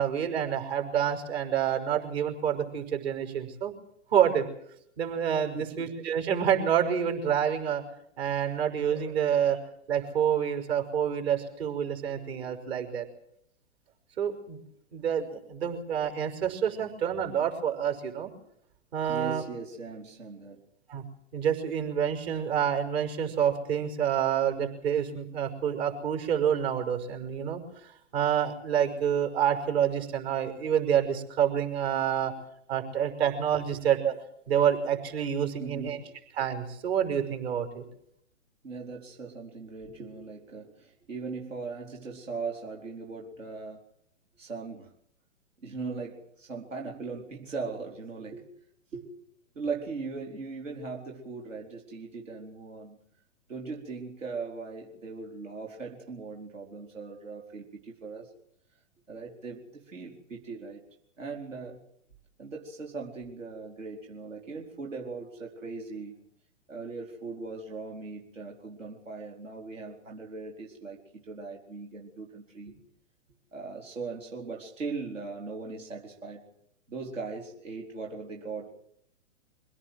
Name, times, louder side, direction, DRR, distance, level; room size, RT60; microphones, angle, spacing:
voice 1, 0.0-3.7 4.1-4.5 5.0-7.8 8.2-9.6 9.9-13.1 14.2-14.6 14.9-18.3 18.9-19.4 20.9-21.0 21.3-32.3 32.7-34.1 34.5-36.0 36.4-37.8, right 9 dB, 55° right, 5 dB, 5.9 m, -28 dB
voice 2, 5.5-5.9 19.1-20.6 35.6-36.1 38.6-43.8 44.4-44.9 45.6-48.4 48.9-49.1 49.5-53.0 53.5-58.3 59.1-60.8 61.2-61.8 62.4-66.2 66.7-72.8 73.5-76.4 76.9-78.7, right 4 dB, 80° right, 0 dB, 4.6 m, -39 dB
25.5 x 17.5 x 7.9 m, 0.71 s
hypercardioid pair, 125°, 38 cm